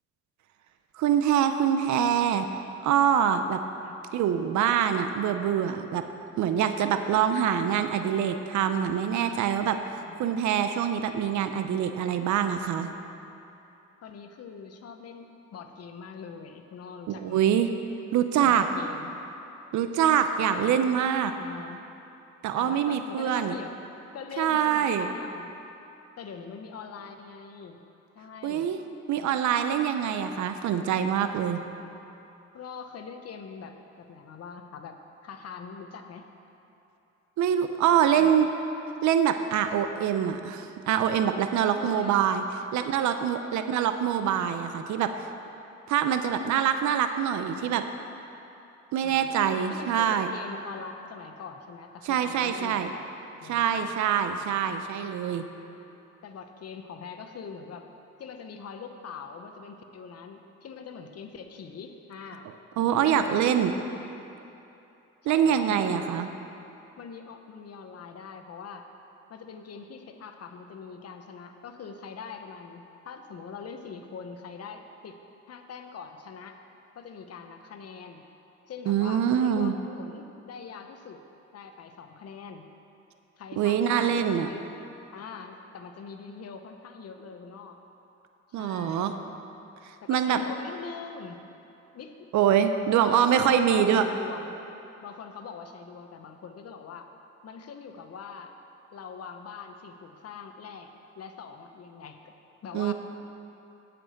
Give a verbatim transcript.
คุณแพรคุณแพรอ้อแบบอยู่บ้านอะเบื่อเบื่อแบบเหมือนอยากจะแบบลองหางานอดิเรกทำอะไม่แน่ใจว่าแบบคุณแพรช่วงนี้แบบมีงานอดิเรกอะไรบ้างอะคะตอนนี้คือชอบเล่นบอร์ดเกมมากเลยคุณอ้อรู้จักไหมอุ้ยรู้จักเล่นบอร์ดเกมรู้จักอยากเล่นมากอ่าแต่อ้อไม่มีนั่นเพื่อนน่ะสิก็เล่ใช่นใช่ไหมล่ะแต่เดี๋ยวนี้มันมีออนไลน์ไงใช่อุ้ยมีออนไลน์เล่นยังไงอะคะสนใจมากเลยคุณอ้อเคยเล่นเกมแบบแบบไหนมาบ้างคะแบบคาทานรู้จักไหมไม่รู้อ้อเล่นเล่นแบบ อาร์ โอ เอ็ม อเอ็มอะ อาร์ โอ เอ็ม แบบ Ragnarok อ่ Mobile า Ragnarok Mo- Ragnarok Mobile อะค่ะที่แบบถ้ามันจะแบบน่ารักน่ารักหน่อยที่แบบไม่อ่าแน่ใจที่มันใช่ จะเป็นเกมออนไลน์สมัยก่อนใช่ไหมแต่คืใช่อตอนนี้ไม่มีใช่ใช่แล้วอ่า ใช่ใช่ใช่ใช่เลยแต่บอร์ดเกมของแพ้ก็คือเหมือนแบบที่มันจะมีทอยลูกเต๋ามันจะเป็นฟิลนั้นที่มันจะเหมือนเกมเศรษฐีอ่าโอ้อ้ออยากเล่นใช่เล่นยังไงอะคะมันมีออมันมีออนไลน์ได้เพราะว่ามันจะเป็นเกมที่เซตอัพครับมันจะมีการชนะก็คือใครได้ประมาณถ้าสมมติว่าเราเล่นสี่คนใครได้สิบห้าแต้มก่อนชนะก็จะมีการนับคะแนนเช่นแบอืบว่าคนที่มวางถนนได้ยาวที่สุดได้ไปสองคะแนนใครอุ้ยน่าสร้างบ้านเล่นอะได้อ่าแต่มันจะมีดีเทลค่อนข้างเยอะเลยคุณอ้อ หรอใช่แต่ก็มันแบบใช้ดวงนิดนึงนิดโอ้ยดวงอ้อบางคนไม่ค่อยมีด้วยเขาบอกว่าใช้ดวงบางคนเขาบอกว่าใช้ดวงแต่บางคนก็จะบอกว่ามันขึ้นอยู่กับว่าเราวางบ้านสิ่งปลูกสร้างแรกและสองอะยังไงแบบอืว่าม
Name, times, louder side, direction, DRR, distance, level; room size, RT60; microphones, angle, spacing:
voice 1, 0.9-2.5 2.8-3.6 4.1-6.0 6.4-12.9 17.1-17.7 18.1-18.7 19.7-21.3 22.4-23.6 24.4-25.1 28.4-28.8 29.1-31.6 37.4-38.5 39.0-42.4 42.7-45.1 45.9-47.9 48.9-50.3 52.0-52.9 53.4-55.4 62.8-63.7 65.3-66.3 78.9-79.7 83.6-84.5 88.5-89.2 90.1-90.4 92.3-94.1 102.7-102.9, right 9 dB, 70° right, 8 dB, 0.6 m, -24 dB
voice 2, 10.0-10.3 14.0-17.6 18.3-19.1 20.5-20.9 21.3-21.8 22.6-23.7 24.1-25.5 26.2-27.8 28.1-28.7 32.5-36.2 38.2-38.4 41.6-42.4 49.0-49.3 49.7-53.0 53.4-54.0 54.3-54.8 56.2-57.8 58.2-62.5 62.8-63.5 65.2-66.2 67.0-68.9 69.3-75.2 75.5-76.5 76.9-78.2 78.7-81.2 81.5-82.6 83.4-84.7 85.1-87.8 88.5-89.2 90.0-91.4 91.9-92.3 92.9-94.6 95.0-97.1 97.4-98.5 98.9-100.9 101.2-102.3 102.6-102.9, left 6 dB, 55° left, 6 dB, 0.9 m, -42 dB
7.8 x 6.1 x 8.0 m, 2.9 s
cardioid pair, 90°, 30 cm